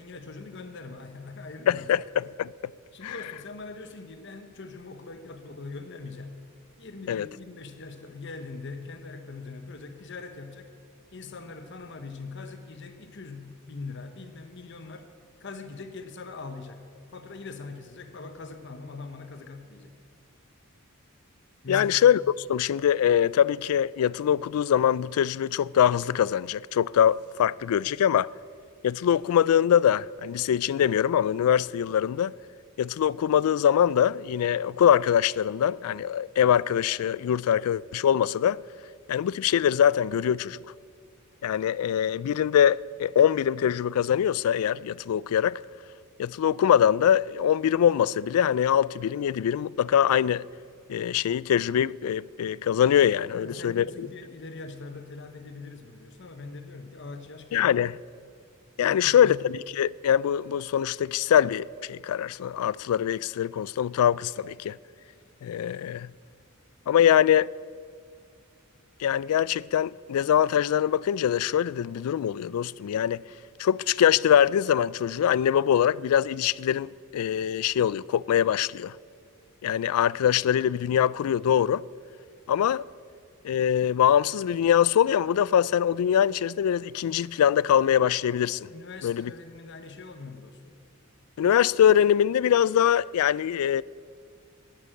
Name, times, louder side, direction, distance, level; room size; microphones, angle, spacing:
voice 1, 0.0-1.9 2.9-6.4 6.8-10.7 11.1-15.1 15.4-16.9 17.1-19.9 21.6-22.0 53.3-57.8 58.9-59.5 88.7-90.7, left 3 dB, 55° left, 0.9 m, -42 dB
voice 2, 1.7-2.5 3.0-3.2 7.1-7.3 21.7-22.2 22.5-28.3 28.8-32.3 32.8-38.6 39.1-40.6 41.4-45.6 46.2-50.4 50.9-53.9 57.5-58.0 58.8-64.8 65.4-66.1 66.9-67.5 69.0-73.2 73.6-78.9 79.6-81.8 82.5-82.8 83.4-88.7 89.0-89.3 91.4-93.8, left 9 dB, 90° left, 0.3 m, -23 dB
12.0 x 11.0 x 7.6 m
head